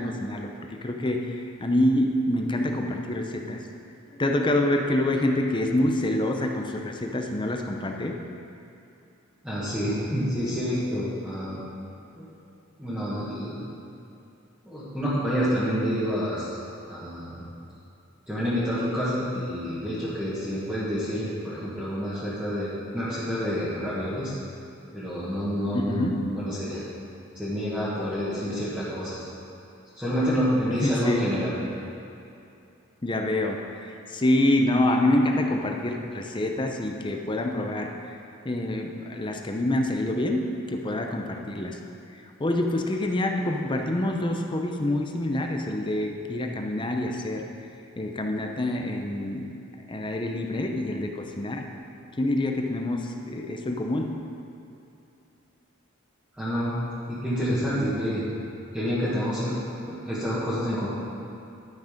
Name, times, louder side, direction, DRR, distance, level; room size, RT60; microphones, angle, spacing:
voice 1, 0.0-3.7 4.1-8.2 25.7-26.2 30.8-31.3 33.0-38.0 38.4-41.8 42.4-47.5 48.0-49.5 49.9-51.7 52.2-54.1, left 1 dB, 25° left, 3 dB, 0.7 m, -26 dB
voice 2, 9.4-11.6 12.2-12.3 12.8-13.6 14.7-16.6 16.9-17.4 18.3-24.3 24.9-26.8 27.3-29.2 30.0-31.5 56.4-56.8 57.1-58.2 58.7-59.5 59.9-60.9, equal, 5° right, -12 dB, 1.6 m, -28 dB
11.5 x 5.9 x 5.2 m, 2.7 s
head